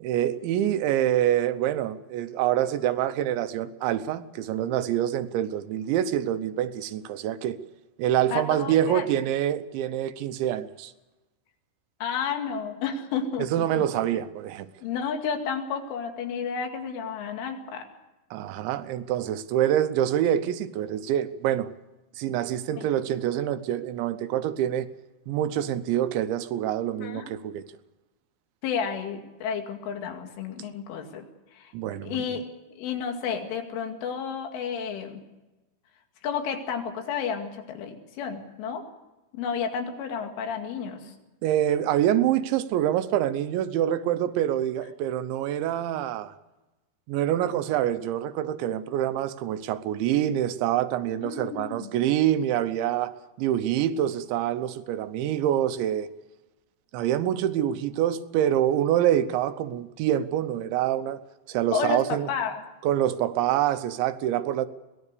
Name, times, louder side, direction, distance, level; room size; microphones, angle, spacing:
voice 1, 0.0-7.6 8.0-10.9 13.5-14.7 18.3-21.7 22.2-24.9 25.3-27.6 31.7-32.3 41.4-46.3 47.1-56.1 56.9-61.2 61.5-62.3 62.8-64.7, right 11 dB, 80° right, 3.1 m, -26 dB
voice 2, 8.3-9.1 12.0-13.8 14.8-17.9 22.3-22.4 22.7-22.9 27.0-27.3 28.6-31.3 31.5-32.4 32.8-35.2 36.2-38.8 39.3-41.1 51.2-51.9 61.7-62.0 62.3-62.6, left 6 dB, 80° left, 4.8 m, -31 dB
24.0 x 19.0 x 6.8 m
omnidirectional pair, 5.6 m